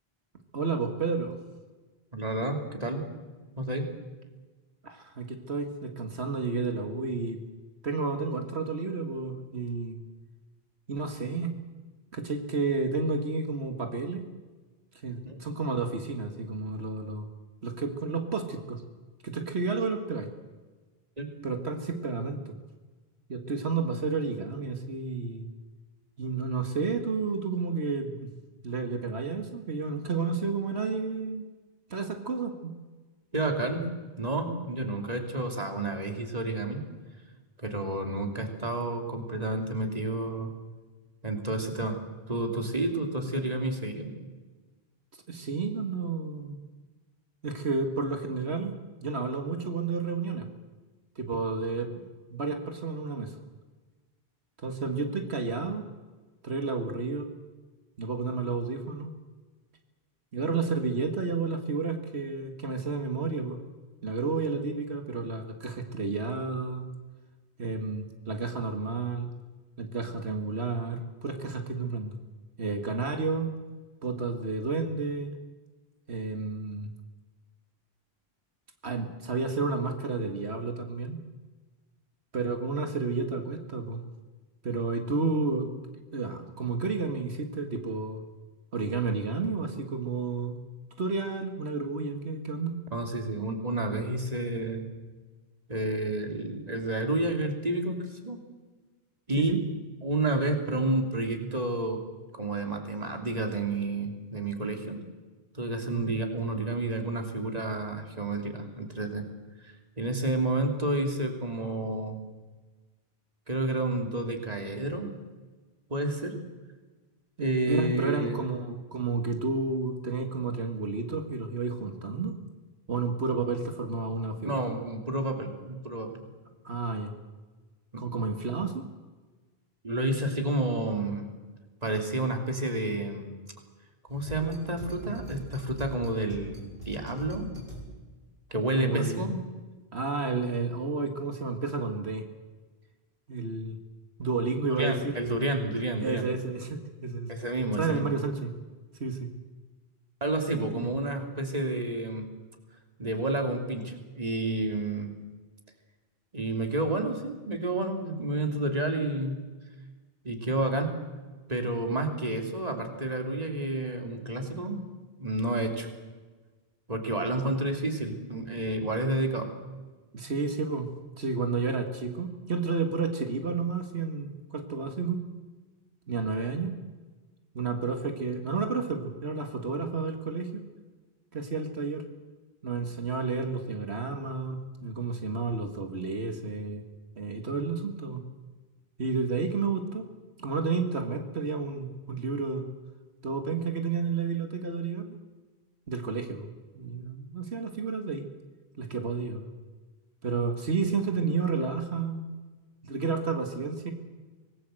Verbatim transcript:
Hola, pues Pedro, Hola, hola, ¿qué tal? ¿Cómo estáis? aquí estoy descansando, llegué de la U y tengo, tengo harto rato libre, pues, y, y no sé, ¿cachai? Que tengo aquí como papeles, que Ujú. son como de oficina, así como los, los, los que con los post-it, cos, que te escribí algo y los pegáis, Bien. pero están sin pegamento. Yo estoy usando para hacer origami, así, y, y no, no sé, tú, tú como que le, le pegáis a eso, que yo nunca he conocido como a nadie que haga esas cosas, pues. Qué bacán. No, yo nunca he hecho, o sea, una vez hice origami, pero nunca he estado completamente metido en todo ese tema. ¿Tú, tú sí? ¿Tú, tú hacías origami seguido? Sí, cuando... Es que por lo general yo no hablo mucho cuando hay reuniones, tipo de varias personas en una mesa. Entonces yo estoy callado, traigo el aburrido, no puedo ponerme los audífonos. Y agarro la servilleta y hago las figuras que, que me sé de memoria, pues. La grulla, la típica, pero la, la caja estrellada, em, la caja normal, la caja triangular, puras cajas estoy nombrando. Eh, canario, botas de duende. em, Ah, sabía hacer una máscara de diablo también, pero con una servilleta a cuesta, po. Pero, ¿y tú, ah, como qué origami hiciste? ¿Tipo origami origami o así como tutorial, una grulla? ¿Qué, qué onda? No, sí, sí. un- una vez hice eh, el, el de Aruya, que es el típico que hicimos. Sí, sí. Y una vez para un proyecto como de matemáticas de mi, de mi colegio, tuve que hacer un, origa- un origami de alguna figura geométrica en tres D. Y en ese momento hice como, creo que era un dodecaedro, puede ser. Eran, pero eran Eh, como, como que tú tenías como triangulitos y los ibas juntando, o en un puro papel te formaba una no, figura. un puro papel, un puro papel. Ah, ya. ¿Como, como inflado así? Lo hice así como, mm, parecía una especie de, ¿cómo se llama esta fruta? Esta fruta como del diablo, que huele Como pésimo. el. Ah, el, el oh, ¿cómo se llama? Empieza con D. El Duolingo iba a Durian, decir. el durian, durian, durian. Ese, ese, ese, ese, ese. Ese mismo, Sale ese el Mario mismo. Sánchez. Sí, sí. Algo así, pues, como una especie de, de bola con pincho. Y, y me quedó bueno, sí, me quedó bueno. Me vi un tutorial y, y quedó bacán. Pero más que eso, aparte de la grulla, que es un clásico, no he hecho. Porque igual lo encuentro difícil, eh, igual es dedicado. Sí, sí, pues. Sí, cuando yo era chico. Yo entré de pura chiripa nomás, así en cuarto básico. Tenía nueve años. Una profe que. No, no una profe, pues, era una fotógrafa del colegio que hacía el taller. Nos enseñó a leer los diagramas, de cómo se llamaban los dobleces, eh, y todo el asunto, pues. Y desde ahí que me gustó. Como no tenía internet, pedía un, un libro todo penca que tenían en la biblioteca de origami del colegio, po. Y hacía las figuras de ahí, las que podía. Pero sí, sí entretenido, relaja, requiere harta paciencia.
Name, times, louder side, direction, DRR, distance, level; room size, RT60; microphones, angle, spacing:
voice 1, 0.5-1.4 4.8-7.4 7.8-10.0 10.9-11.5 12.1-14.3 15.0-17.3 17.6-18.8 19.2-20.3 21.4-22.5 23.3-25.5 26.2-28.2 28.6-31.5 31.9-32.7 45.3-46.6 47.4-48.7 49.0-50.5 51.2-52.0 52.3-53.4 54.6-55.8 56.4-57.3 58.0-59.1 60.3-63.6 64.0-66.9 67.6-69.3 69.8-72.2 72.6-73.5 74.0-75.4 76.1-76.9 78.8-81.2 82.3-84.0 84.6-85.7 86.1-88.2 88.7-90.6 91.0-92.8 99.4-99.6 105.9-106.1 117.4-122.4 122.9-124.6 126.6-127.1 128.0-128.9 138.8-139.3 139.9-142.2 143.3-143.8 144.2-145.2 146.0-147.3 147.8-148.5 149.0-149.3 150.7-150.9 170.1-170.9 171.2-175.3 176.1-176.7 177.5-180.6 181.3-182.0 182.6-186.8 187.2-188.2 189.0-190.1 190.4-192.7 193.2-195.2 195.9-196.5 196.7-198.3 198.8-199.5 200.2-202.2 202.8-203.9, right 4 dB, 90° right, 5 dB, 2.2 m, -31 dB
voice 2, 2.1-3.0 3.6-3.9 15.2-15.4 21.2-21.3 33.3-33.9 34.2-36.8 37.6-40.5 41.2-42.0 42.3-44.1 92.9-94.8 95.7-98.4 99.3-99.5 100.0-102.0 102.3-105.0 105.5-109.3 110.0-112.2 113.5-115.1 115.9-116.4 117.4-118.4 124.4-126.1 127.9-128.0 129.8-131.3 131.8-133.2 134.1-137.5 138.5-139.3 144.8-146.3 147.3-148.1 150.2-152.2 153.0-155.1 156.3-159.4 160.2-160.9 161.5-164.8 165.2-165.9 166.9-169.5, right 2 dB, 40° right, 4 dB, 3.0 m, -30 dB
sound 1, 134.1-138.3, right 2 dB, 60° right, 5.6 m, -42 dB
25.0 x 19.0 x 7.7 m, 1.3 s
omnidirectional pair, 1.1 m